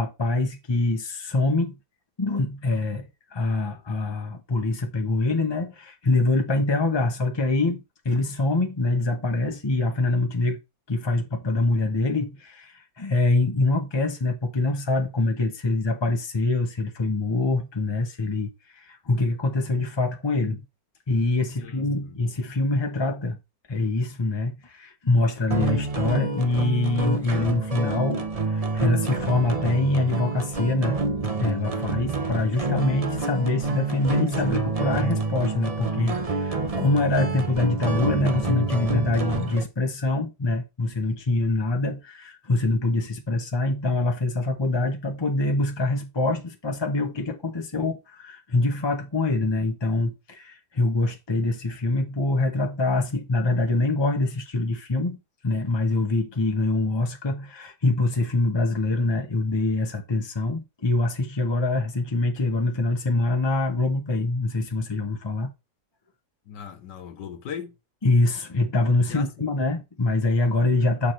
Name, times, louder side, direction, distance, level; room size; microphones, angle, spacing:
voice 1, 0.0-1.8 2.2-10.6 10.9-20.6 21.1-23.4 23.7-31.0 31.4-55.2 55.4-65.5 68.0-71.1, left 2 dB, 30° left, 0.5 m, -25 dB
voice 2, 21.6-22.2 66.5-67.7 69.1-69.5, left 8 dB, 70° left, 1.6 m, -39 dB
sound 1, 25.5-39.6, right 3 dB, 40° right, 0.5 m, -28 dB
7.2 x 3.2 x 5.9 m
omnidirectional pair, 2.0 m